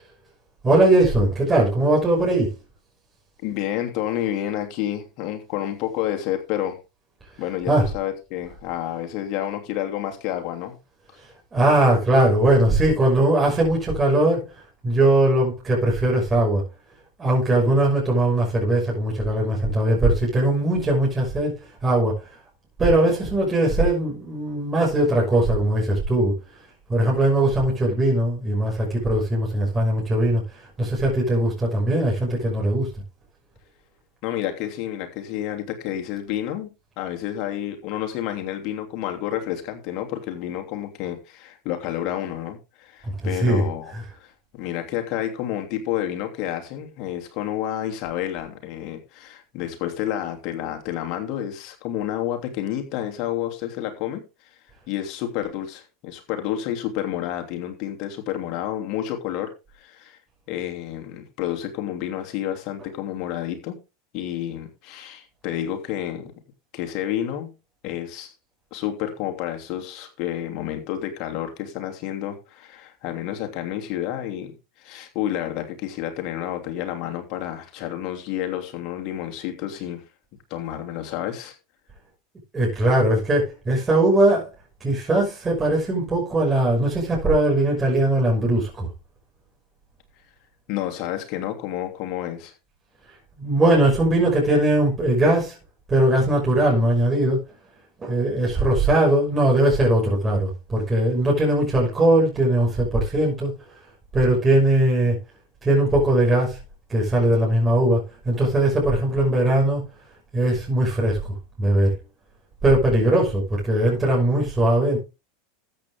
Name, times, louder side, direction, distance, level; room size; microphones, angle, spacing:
voice 1, 0.6-2.5 7.7-7.9 11.5-14.5 14.8-16.6 17.2-22.2 22.8-26.3 26.9-30.4 30.8-32.9 43.0-44.1 62.8-62.9 82.5-84.5 84.8-88.9 93.4-95.6 95.9-97.4 98.0-103.5 104.1-105.2 105.6-106.6 106.9-109.8 110.3-111.2 111.6-112.0 112.6-115.0, right 1 dB, 20° right, 5.9 m, -20 dB
voice 2, 3.4-6.8 7.4-10.8 34.2-36.7 37.0-54.6 54.9-60.2 60.5-63.8 64.1-66.3 66.7-67.5 67.8-68.3 68.7-80.0 80.5-81.5 90.7-92.5, left 11 dB, 55° left, 3.0 m, -30 dB
13.5 x 8.7 x 3.7 m
hypercardioid pair, 105°, 0 cm